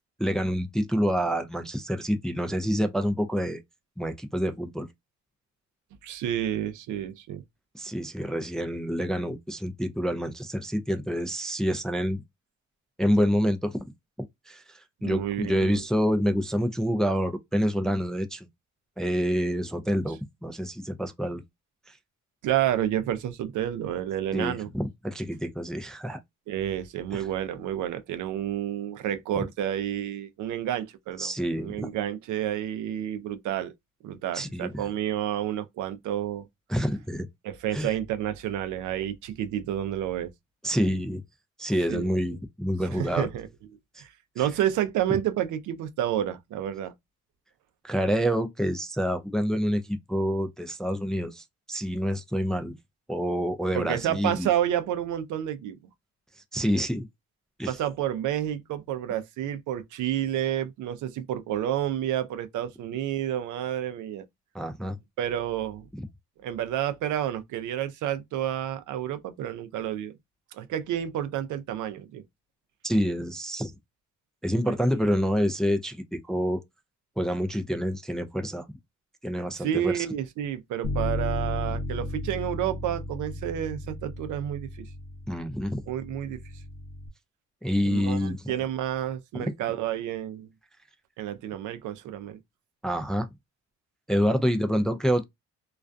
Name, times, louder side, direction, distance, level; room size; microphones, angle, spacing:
voice 1, 0.2-3.6 4.0-4.9 7.7-12.2 13.0-13.8 14.5-18.5 19.0-21.4 24.3-26.2 27.1-27.2 31.2-31.9 34.3-34.7 36.7-37.3 37.7-37.9 40.6-41.2 41.6-43.3 44.4-44.5 47.8-52.8 53.1-54.5 56.5-57.1 57.6-57.8 64.5-65.0 65.9-66.1 72.8-73.8 74.4-76.6 77.2-78.7 79.2-80.0 85.3-85.8 87.6-88.5 89.3-89.5 92.8-93.3 94.1-95.2, equal, ahead, 0.3 m, -27 dB
voice 2, 6.0-7.4 15.0-15.8 22.4-24.7 26.5-31.3 31.6-33.7 34.0-36.5 37.4-40.3 41.9-42.4 43.0-43.5 44.0-46.9 53.7-55.8 57.7-64.3 65.2-65.8 66.4-70.1 70.5-72.2 74.6-74.7 79.6-84.9 85.9-86.4 87.8-90.5 91.2-92.4, right 11 dB, 75° right, 0.5 m, -30 dB
Bass guitar, 80.8-87.1, left 2 dB, 75° left, 0.6 m, -34 dB
2.4 x 2.2 x 2.5 m
cardioid pair, 90°, 30 cm